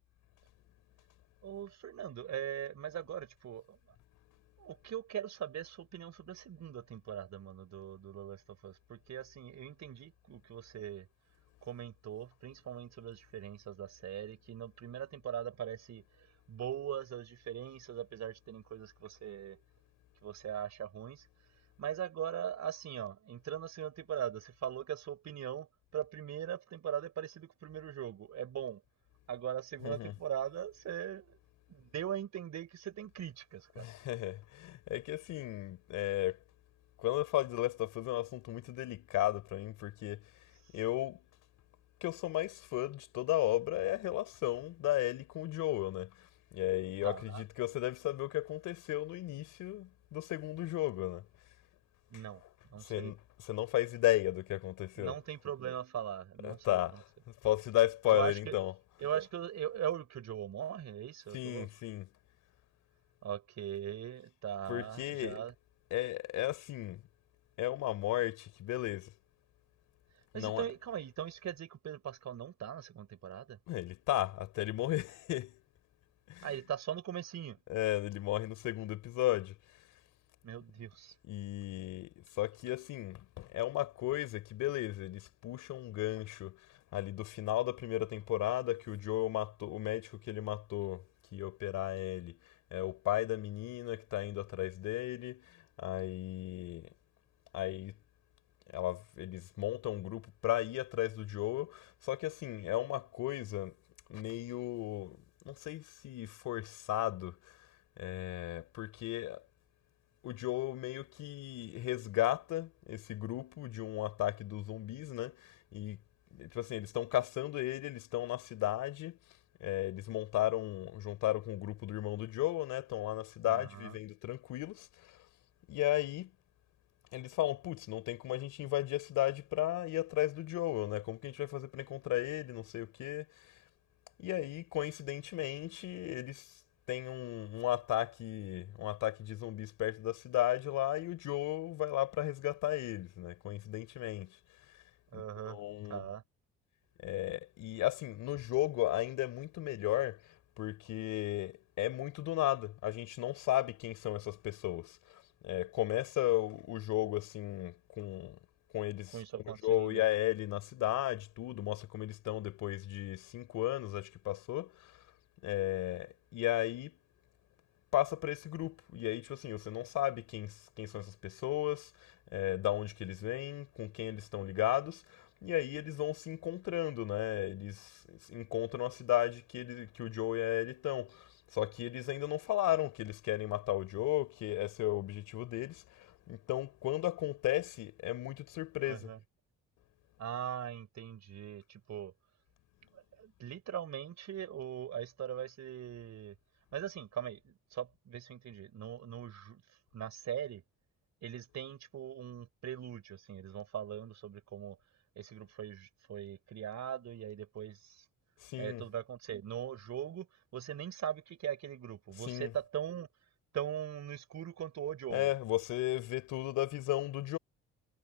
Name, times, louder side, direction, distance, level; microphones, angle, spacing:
voice 1, 1.4-3.8 4.6-11.1 11.6-16.0 16.5-19.6 20.2-21.3 21.8-25.7 25.9-28.8 29.3-31.4 31.7-33.9 47.0-47.4 52.1-52.4 52.7-53.1 55.0-56.8 58.1-58.6 59.0-61.7 63.2-65.5 70.3-73.6 76.4-77.6 80.4-81.1 123.4-124.0 145.1-145.6 145.9-146.2 159.1-160.0 188.9-189.2 190.2-192.1 192.9-196.4 196.7-199.6 199.9-200.6 201.2-204.8 205.2-208.0 208.6-210.3 210.5-213.1 213.5-215.3, right 10 dB, 65° right, 5.2 m, -40 dB
voice 2, 29.8-30.1 33.8-36.4 37.0-40.3 40.7-41.2 42.0-51.2 52.8-55.1 56.4-57.0 57.4-58.7 61.3-62.1 64.7-65.4 65.9-67.0 67.6-69.1 70.3-70.6 73.7-75.6 76.3-76.5 77.7-79.6 81.3-86.6 86.9-91.0 91.3-92.4 92.7-96.9 97.5-97.9 98.7-103.7 104.1-105.2 105.4-107.4 108.0-109.4 110.2-116.0 116.3-119.2 119.6-125.2 125.7-126.3 127.1-133.3 134.2-136.5 136.9-144.4 145.1-146.0 147.0-150.2 150.6-158.4 158.7-159.2 159.6-165.0 165.4-167.0 167.9-189.1 208.4-208.8 212.3-212.5 215.1-217.4, left 15 dB, 90° left, 4.3 m, -35 dB
cardioid pair, 90°, 30 cm